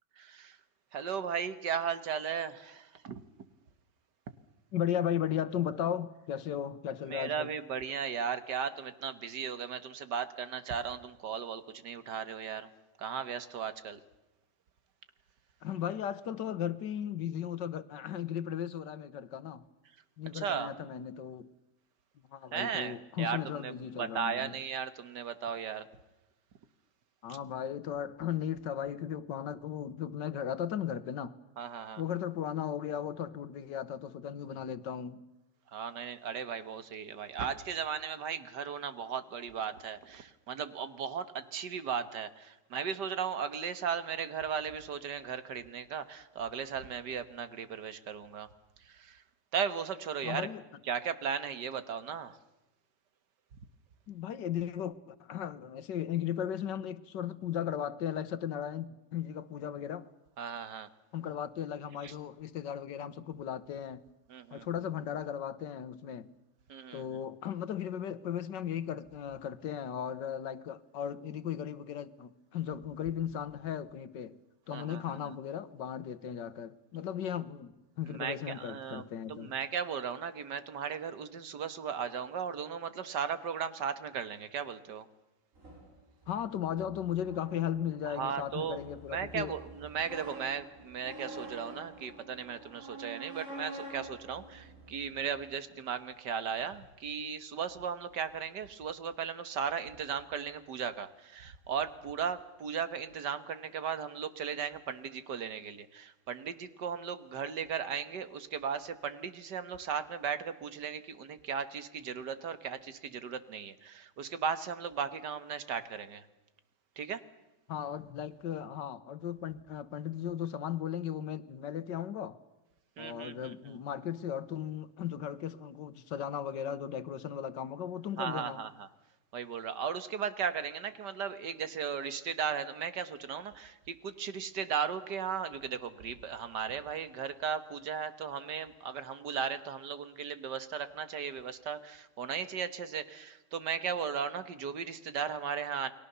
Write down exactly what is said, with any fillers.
Hello भाई, क्या हाल चाल है। बढ़िया भाई बढ़िया। तुम बताओ कैसे हो, क्या चल रहा है मेरा आजकल। भी बढ़िया यार। क्या तुम इतना बिजी हो गए? मैं तुमसे बात करना चाह रहा हूँ, तुम कॉल वॉल कुछ नहीं उठा रहे हो यार। कहाँ व्यस्त हो आजकल? भाई आजकल थोड़ा घर पे ही बिजी हूँ। थोड़ा घर- गृह प्रवेश हो रहा है मेरे घर का ना। न्यू घर अच्छा। बनाया था मैंने तो। हाँ भाई, तो है उसी यार, में थोड़ा तुमने बिजी चल रहा हूँ बताया मैं। नहीं यार, तुमने बताओ यार। हाँ भाई, थोड़ा नीड था भाई, क्योंकि वो पुराना वो जो मैं घर आता था ना घर पे ना, हाँ हाँ हाँ। वो घर थोड़ा पुराना हो गया, वो थोड़ा टूट भी गया था, तो सोचा न्यू बना लेता हूँ। हाँ, नहीं नहीं, अरे भाई बहुत सही है भाई। आज के ज़माने में भाई घर होना बहुत बड़ी बात है। मतलब अब बहुत अच्छी भी बात है। मैं भी सोच रहा हूँ, अगले साल मेरे घर वाले भी सोच रहे हैं घर खरीदने का। तो अगले साल मैं भी अपना गृह प्रवेश करूंगा। तब वो सब छोड़ो हाँ यार। भाई। क्या क्या प्लान है ये बताओ ना। भाई ये देखो, ऐसे गृह प्रवेश में हम एक छोटा सा पूजा करवाते हैं, लाइक सत्यनारायण जी का पूजा वगैरह हाँ हाँ हाँ। हम करवाते हैं। लाइक हमारे जो रिश्तेदार वगैरह हम सबको बुलाते हैं हम्म और हम्म छोटा सा भंडारा करवाते हैं उसमें। हम्म हम्म हम्म। तो मतलब गृह प्रवे- प्रवेश में हम यही कर, अ, करते हैं। और लाइक और यदि कोई गरीब वगैरह, जो गरीब इंसान है कहीं पे, तो हम हाँ उन्हें हाँ हाँ खाना हाँ। वगैरह बांट देते हैं जाकर। मतलब ये हम गृह मैं प्रवेश में क्या हम कर, अ, करते हैं तो सब। मैं क्या बोल रहा हूँ ना कि मैं तुम्हारे घर उस दिन सुबह सुबह आ जाऊंगा और दोनों मतलब सारा प्रोग्राम साथ में कर लेंगे, क्या बोलते हो? हाँ तुम आ जाओ तो मुझे भी काफी हेल्प मिल जाएगी, हाँ, तो साथ में करेंगे पूरा, मैं क्या क्योंकि बोल मैं क्या देखो, मैं मैं क्या सोच रहा हूँ ना कि पता नहीं मैंने तुमने सोचा या नहीं, बट मैं सो, क्या सोच रहा हूँ कि मेरे अभी जस्ट दिमाग में ख्याल आया कि सुबह सुबह हम लोग क्या करेंगे। सुबह सुबह पहले हम लोग सारा इंतजाम कर लेंगे पूजा का। और पूरा पूजा का इंतजाम करने के बाद हम लोग चले जाएंगे पंडित जी को लेने के लिए। पंडित जी को हम लोग घर लेकर आएंगे, उसके बाद से पंडित जी से हम लोग साथ में बैठ कर पूछ लेंगे कि उन्हें क्या चीज़ की जरूरत है और क्या चीज़ की जरूरत नहीं है। उसके बाद से हम लोग बाकी काम अपना स्टार्ट करेंगे। ठीक है। हाँ। और लाइक हाँ, और जो पंड- अ, पंडित जी जो जो सामान बोलेंगे वो मैं मैं लेते आऊंगा। हम्म हम्म और हम्म हम्म। मार्केट से। और तुम जो घर के उनको सजाना वगैरह, जो डेकोरेशन वाला काम होगा वो तुम कर हाँ हाँ लेना। हाँ हाँ। वही बोल रहा। और उसके बाद क्या करेंगे ना कि मतलब एक जैसे रिश्तेदार है, तो मैं क्या सोच रहा हूँ ना कि कुछ रिश्तेदारों के यहाँ, क्योंकि देखो गरीब हमारे भाई घर का पूजा है, तो हमें अगर हम बुला रहे हैं तो हम लोग उनके लिए व्यवस्था रखना चाहिए, व्यवस्था होना ही चाहिए अच्छे से। तो मैं क्या बोल रहा हूँ ना कि जो भी रिश्तेदार हमारे यहाँ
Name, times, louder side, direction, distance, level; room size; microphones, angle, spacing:
voice 1, 0.2-0.6 0.9-3.2 7.1-12.7 13.0-14.0 20.3-20.7 22.5-23.7 24.0-25.9 31.6-32.0 35.7-48.5 48.9-49.2 49.5-50.5 50.9-52.4 60.4-60.9 62.0-62.1 64.3-64.7 66.7-67.2 74.7-75.3 78.0-85.1 88.1-88.8 89.1-116.2 117.0-117.2 123.0-123.8 128.2-128.9 129.3-145.9, right 7 dB, 75° right, 2.0 m, -36 dB
voice 2, 4.7-7.5 15.6-19.6 20.2-21.5 22.3-24.6 27.2-31.4 32.0-35.2 50.2-50.6 54.1-60.1 61.1-64.0 64.5-66.3 66.9-74.4 74.7-79.5 86.3-89.6 117.7-122.4 123.0-128.6, left 9 dB, 80° left, 1.7 m, -36 dB
sound 1, 85.6-95.5, right 2 dB, 45° right, 6.0 m, -48 dB
29.5 x 21.5 x 6.9 m
omnidirectional pair, 1.9 m